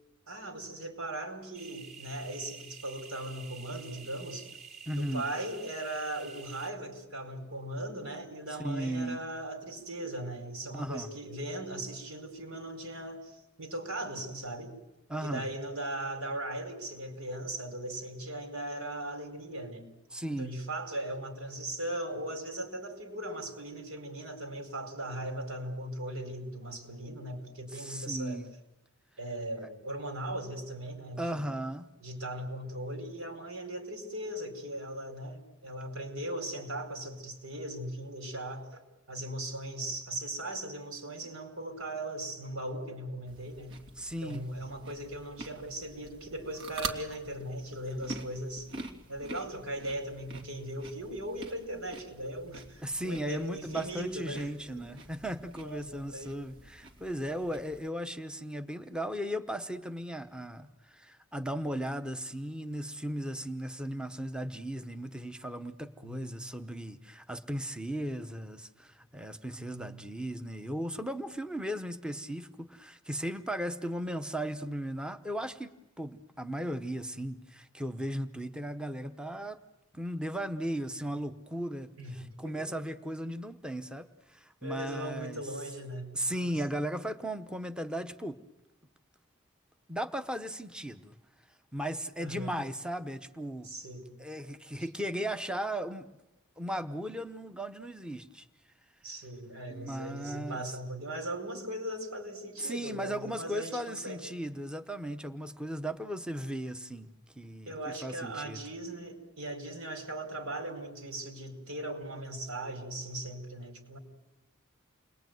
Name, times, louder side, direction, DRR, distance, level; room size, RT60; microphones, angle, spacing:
voice 1, 0.3-4.5 4.9-14.7 15.2-19.9 20.4-28.4 29.2-31.4 32.0-43.8 44.2-48.8 49.1-54.9 55.6-56.4 57.3-57.5 66.0-66.4 69.6-69.9 82.0-82.7 84.6-86.6 92.2-92.5 93.6-94.1 99.0-104.2 107.6-114.0, right 1 dB, 80° right, 5 dB, 5.0 m, -39 dB
sound 1, 1.5-6.7, right 6 dB, 35° right, 2.5 m, -49 dB
voice 2, 4.9-5.2 8.6-9.2 10.7-11.1 15.1-15.5 20.1-20.5 27.7-28.5 31.2-31.9 44.0-44.5 52.8-79.6 79.9-85.4 86.1-88.4 89.9-91.2 91.7-93.7 94.2-96.1 96.6-98.5 99.7-100.6 102.6-107.1 107.4-108.7, right 1 dB, 5° right, 9 dB, 0.9 m, -36 dB
sound 2, 43.3-57.9, right 3 dB, 60° right, 2.8 m, -46 dB
29.0 x 21.5 x 9.3 m, 0.99 s
head